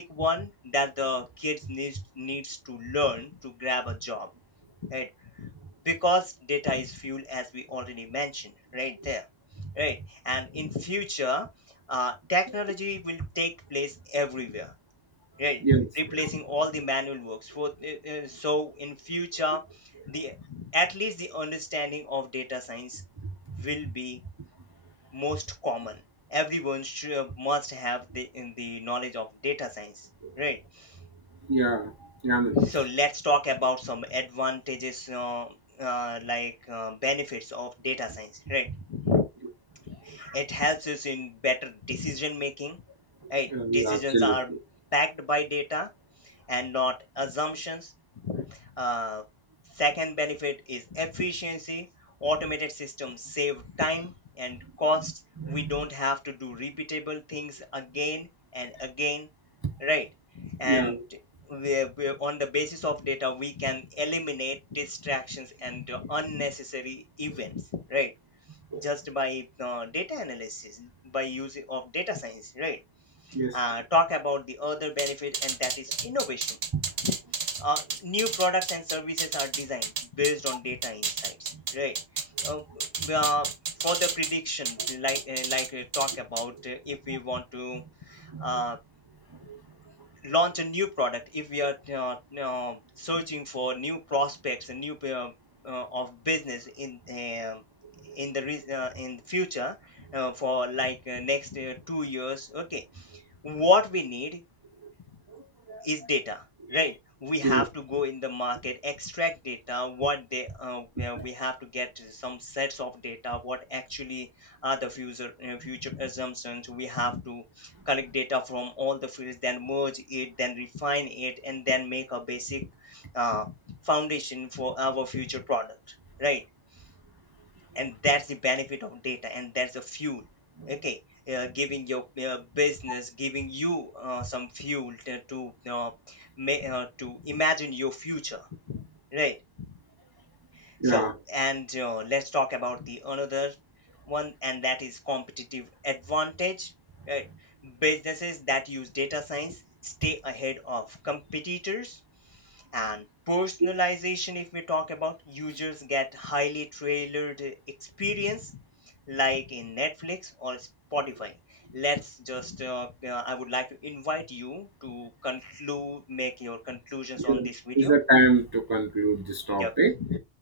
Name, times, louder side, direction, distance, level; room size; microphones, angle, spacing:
voice 1, 0.0-4.3 4.8-5.1 5.4-5.5 5.9-9.2 9.8-11.5 11.9-14.7 15.4-15.6 15.9-19.6 20.1-23.0 23.6-24.2 25.1-26.0 26.3-30.1 30.4-31.0 32.5-39.2 39.9-42.8 43.3-44.6 44.9-45.9 46.5-47.9 48.2-49.2 49.7-51.9 52.2-55.1 55.5-58.3 58.5-59.3 59.8-60.1 60.4-61.0 61.5-68.1 68.8-72.8 73.5-76.6 77.0-77.2 77.6-83.5 83.8-87.8 88.1-88.8 90.2-95.3 95.6-97.6 98.1-103.1 103.4-104.4 105.8-106.4 106.7-106.9 107.2-125.8 126.2-126.4 127.8-130.2 130.7-131.0 131.3-138.8 139.1-139.3 140.6-143.5 144.1-146.7 147.1-147.2 147.6-152.0 152.5-157.5 158.0-158.5 159.1-161.3 161.7-168.0 169.6-169.7 170.0-170.2, left 2 dB, 40° left, 0.5 m, -30 dB
voice 2, 31.5-31.9 32.2-32.6 40.2-40.4 43.5-44.4 55.5-55.6 60.6-61.0 68.7-68.8 73.3-73.5 76.7-76.8 87.1-87.2 88.3-88.4 89.5-89.6 105.7-105.8 106.7-106.8 107.4-107.6 111.2-111.3 140.8-141.1 167.2-167.5 167.7-169.9, right 2 dB, 30° right, 0.4 m, -24 dB
sound 1, 75.0-80.6 80.8-82.5 82.8-84.3 84.7-85.7 85.9-86.4, right 5 dB, 85° right, 1.3 m, -31 dB
7.4 x 2.9 x 2.3 m
omnidirectional pair, 1.1 m